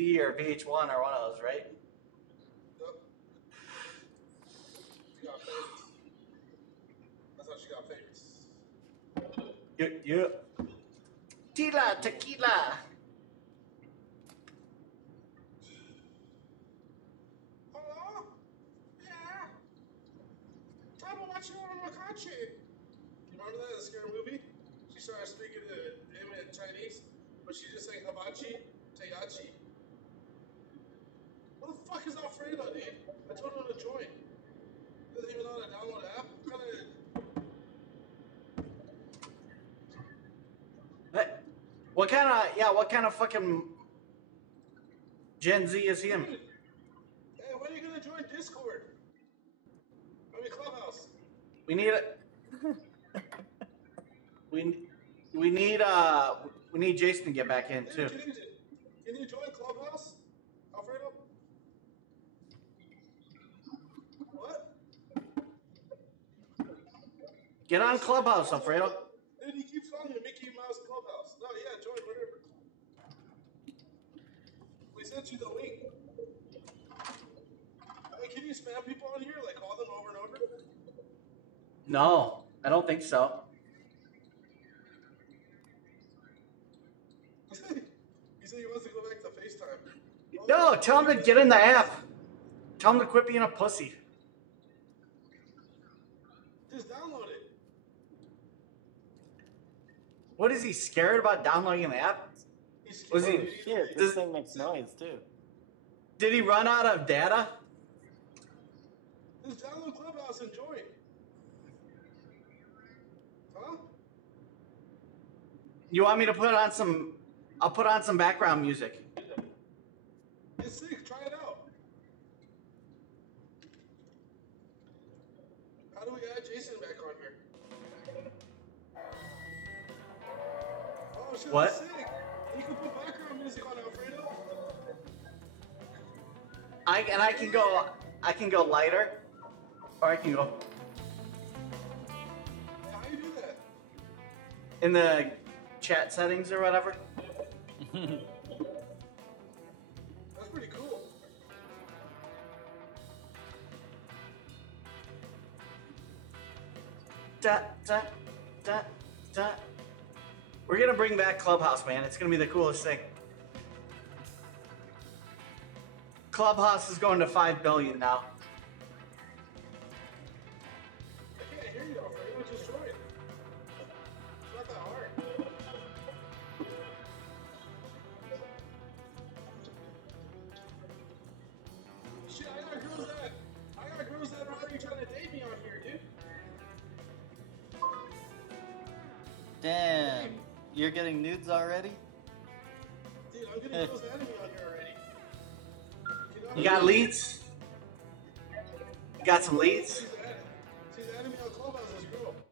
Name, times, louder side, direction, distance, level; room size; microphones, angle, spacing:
voice 1, 0.0-1.6 3.6-4.0 5.5-5.7 9.8-10.3 11.6-12.8 41.1-41.5 41.9-43.6 45.4-46.2 51.7-52.0 54.5-54.8 55.3-56.4 56.7-58.1 67.7-68.9 81.9-82.3 82.6-83.3 90.5-94.0 100.4-102.2 103.1-103.5 104.0-104.1 106.2-107.5 115.9-117.1 117.6-118.9 127.8-128.0 129.1-130.6 131.0-131.1 131.5-131.7 135.8-136.3 136.5-137.8 138.2-139.2 139.9-142.9 144.0-147.2 149.4-150.2 151.5-154.6 154.9-166.0 166.3-171.3 173.4-174.6 177.4-178.3 179.0-181.1 181.7-182.4 186.6-189.7 192.3-193.3 195.3-200.1 200.8-201.0, right 10 dB, 70° right, 3.3 m, -30 dB
voice 2, 1.7-11.8 12.2-12.3 13.1-41.2 41.7-42.0 43.8-45.5 46.1-51.7 52.5-52.7 53.0-53.1 53.7-54.5 54.8-55.6 56.4-56.6 57.1-57.2 57.8-65.2 66.3-69.0 69.4-81.9 83.7-91.3 92.6-92.8 94.7-97.4 100.2-100.4 102.8-104.0 104.5-104.7 108.0-108.9 109.4-113.8 115.9-116.0 119.2-119.4 120.6-122.2 122.9-123.2 123.6-124.6 124.9-128.3 131.1-136.9 137.2-137.7 141.5-141.6 142.8-143.8 144.1-144.3 144.5-144.8 147.2-147.5 148.0-148.9 149.5-149.6 150.4-151.0 151.4-152.2 153.5-153.8 155.1-155.3 156.7-156.8 158.5-158.6 163.6-164.3 164.9-165.0 167.8-167.9 168.2-168.5 168.9-171.0 171.3-173.0 173.7-181.8 182.1-188.2 189.6-189.7 190.0-190.3 193.3-194.9 196.3-196.8 199.9-202.3, right 7 dB, 50° right, 3.7 m, -46 dB
voice 3, 53.1-53.5 103.2-105.2 147.9-148.2 189.6-190.4 190.7-192.0 193.7-193.9 196.6-197.1, right 13 dB, 85° right, 3.5 m, -34 dB
sound 1, 129.0-133.5 134.2-135.0 135.7-138.1 138.6-141.0, left 7 dB, 65° left, 2.9 m, -46 dB
21.5 x 12.5 x 5.0 m
omnidirectional pair, 5.4 m